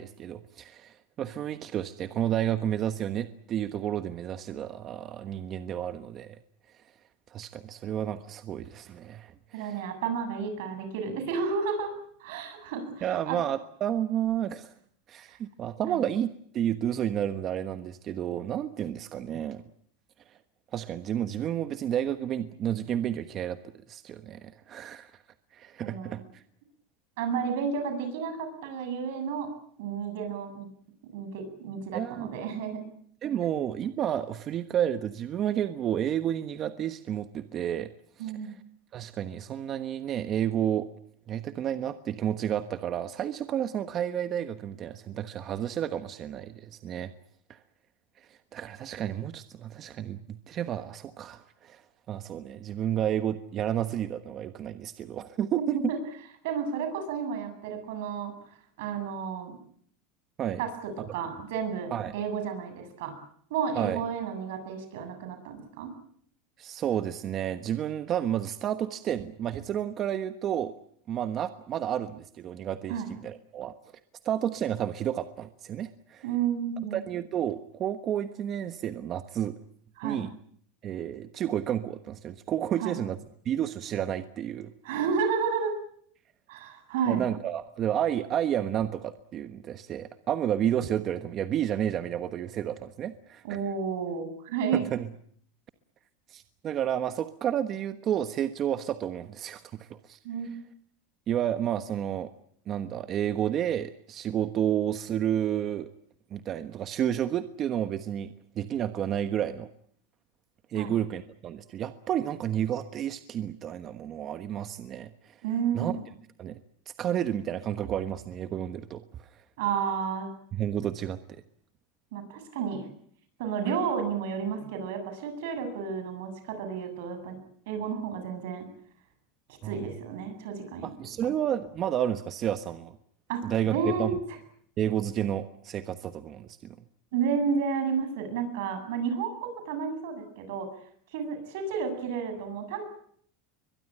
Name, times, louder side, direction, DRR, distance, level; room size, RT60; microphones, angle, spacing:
voice 1, 0.0-6.4 7.3-9.8 13.0-14.7 15.1-19.6 20.7-25.1 25.5-26.4 31.9-32.3 33.2-37.9 38.9-40.9 41.3-47.1 47.5-47.6 48.2-51.8 52.1-55.8 60.4-60.6 61.9-62.1 63.7-64.0 66.6-70.7 71.1-73.7 74.2-76.3 76.9-79.5 80.0-80.3 80.8-83.2 83.4-84.7 87.1-93.6 94.7-95.1 96.3-100.2 101.3-102.3 102.7-105.9 106.3-109.7 110.7-115.4 115.7-115.9 116.4-116.6 117.0-119.3 120.5-121.4 129.6-129.9 130.8-133.0 133.4-134.1 134.8-136.8, right 10 dB, 35° right, 10 dB, 1.3 m, -31 dB
voice 2, 9.5-11.9 12.2-13.4 15.9-16.0 25.8-26.2 27.2-29.5 29.8-30.7 31.1-32.8 38.2-38.5 55.7-56.0 56.4-58.5 58.8-59.6 60.6-63.1 63.5-65.9 72.9-73.1 76.2-77.0 80.0-80.3 82.8-83.0 84.8-85.8 86.5-87.2 93.4-94.8 100.2-100.5 110.7-110.9 115.4-116.0 119.6-120.3 122.1-122.9 123.4-127.4 127.7-128.7 129.6-130.9 133.3-134.2 137.1-140.7 141.1-142.8, right 6 dB, 75° right, 7 dB, 7.8 m, -31 dB
23.0 x 21.5 x 9.0 m, 0.63 s
supercardioid pair, 130°, 0 cm